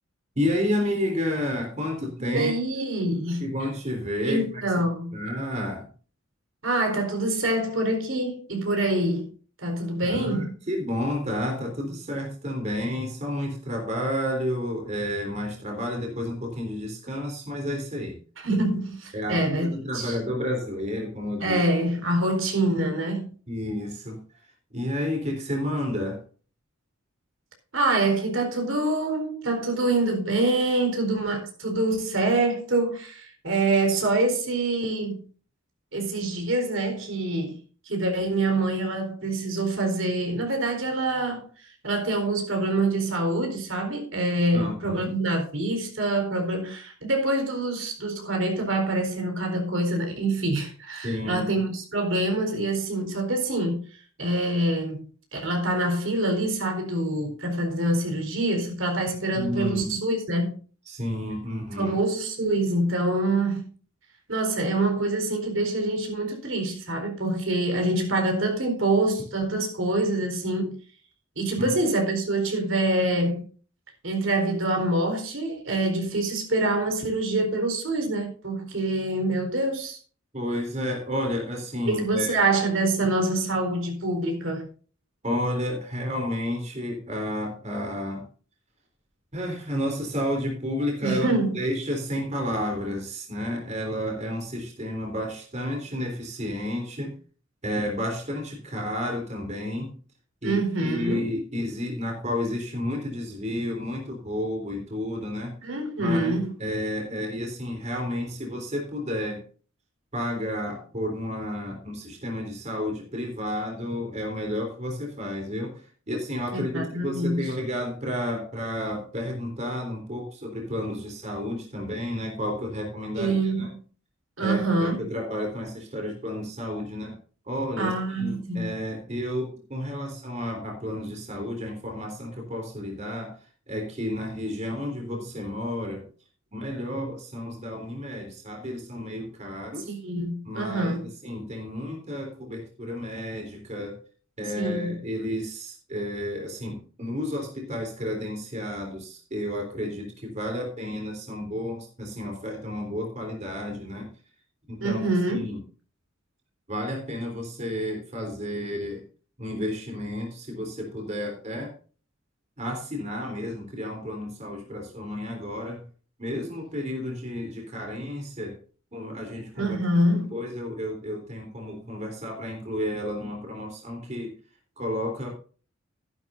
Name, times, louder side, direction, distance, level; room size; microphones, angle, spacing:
voice 1, 0.4-2.5 3.0-3.1 3.4-4.6 5.1-5.9 10.0-18.2 19.1-21.6 23.5-24.2 24.7-26.2 44.5-45.1 51.0-51.6 59.4-59.9 60.9-62.0 71.6-71.8 80.3-82.4 85.2-88.2 89.3-97.1 97.6-99.9 100.4-105.6 106.0-109.4 110.1-123.7 124.4-127.2 127.5-133.4 133.7-136.1 136.5-139.9 140.4-144.0 144.4-154.1 154.7-155.6 156.7-159.0 159.4-161.7 162.6-165.8 166.2-168.6 168.9-169.8 170.1-174.3 174.8-175.3, left 1 dB, 35° right, 3.5 m, -31 dB
voice 2, 2.3-3.5 4.3-5.2 6.6-9.3 9.6-10.5 18.4-20.2 21.4-23.3 27.7-35.3 35.9-37.6 37.9-53.9 54.2-55.0 55.3-60.6 61.8-63.7 64.3-70.8 71.4-73.5 74.0-80.0 81.9-84.7 91.0-91.6 100.4-101.3 105.6-106.5 116.5-117.5 123.2-123.8 124.4-125.0 127.8-128.7 139.9-141.1 144.6-145.0 154.8-155.5 169.5-170.3, right 2 dB, 70° right, 4.2 m, -25 dB
14.0 x 11.5 x 2.7 m
head